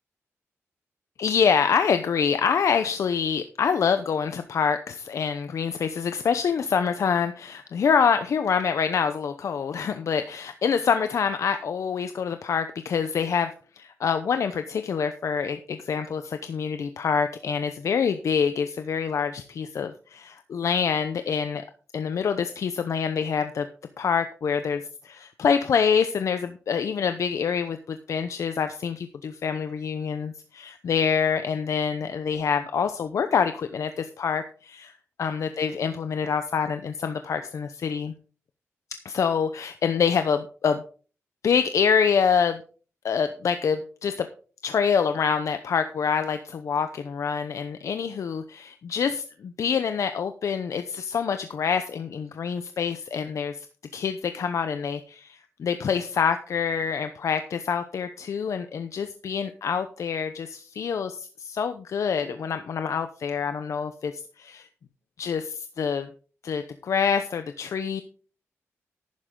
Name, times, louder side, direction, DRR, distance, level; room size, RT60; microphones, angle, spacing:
voice 1, 1.2-13.5 13.8-21.6 21.9-23.7 24.0-34.9 35.2-38.1 39.0-40.8 41.4-42.6 43.0-44.3 44.6-53.7 53.9-64.7 65.2-66.1 66.4-68.0, left 6 dB, 75° left, 9 dB, 0.8 m, -26 dB
11.5 x 9.7 x 3.8 m, 0.38 s
cardioid pair, 90°, 5 cm